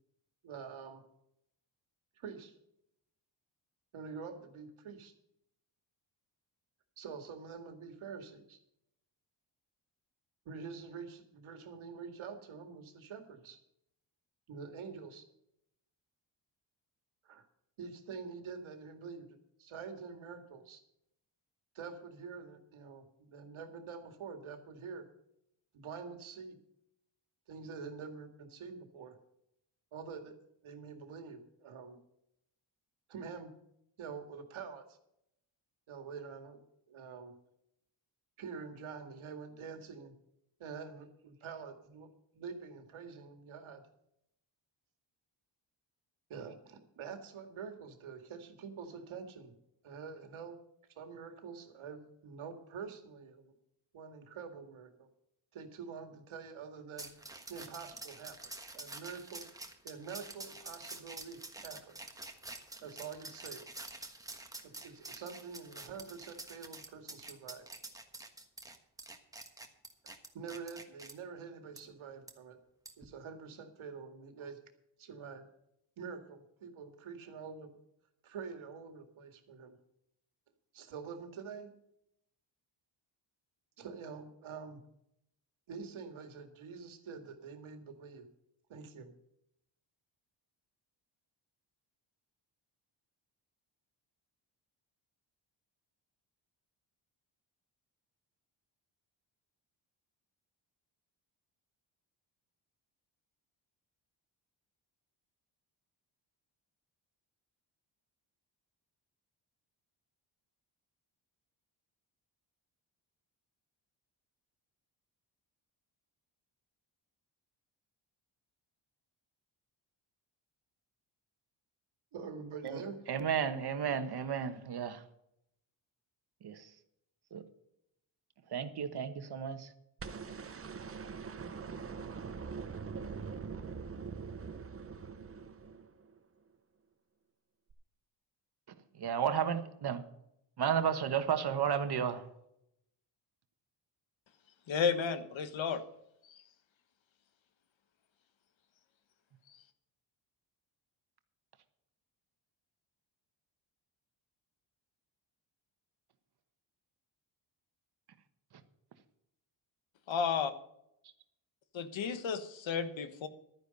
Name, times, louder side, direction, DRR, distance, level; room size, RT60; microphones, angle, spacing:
voice 1, 0.4-1.0 2.2-2.5 3.9-5.1 7.0-8.6 10.5-13.6 14.5-15.2 17.2-17.4 17.8-19.3 19.6-20.8 21.7-25.1 25.7-26.6 27.5-29.2 29.9-30.4 30.6-32.0 33.1-33.5 34.0-35.0 35.9-36.6 36.9-37.3 38.4-40.1 40.6-42.1 42.3-43.8 46.3-49.5 49.8-50.6 51.0-53.5 53.9-55.1 55.5-59.4 59.8-62.0 62.8-63.8 64.6-67.7 70.3-72.6 73.0-74.6 75.0-75.4 76.0-77.8 78.2-79.8 80.7-81.7 83.8-84.8 85.7-88.3 88.7-89.1 122.1-123.0, right 5 dB, 85° right, 7 dB, 2.2 m, -46 dB
sound 1, 57.0-71.1 71.8-71.9 72.3-72.4 72.9-73.0, right 2 dB, 5° right, 1.3 m, -48 dB
voice 2, 123.1-125.0 126.4-126.6 127.3-127.4 128.5-129.7 139.0-140.0 140.6-142.2, right 8 dB, 55° right, 9 dB, 1.3 m, -32 dB
sound 2, 130.0-136.2 137.7-137.8, right 5 dB, 30° right, 0.9 m, -43 dB
voice 3, 144.7-145.8 146.3-146.4 160.1-160.5 161.7-163.3, left 6 dB, 70° left, 11 dB, 1.4 m, -32 dB
12.5 x 9.9 x 5.4 m, 0.78 s
wide cardioid pair, 160°, 47 cm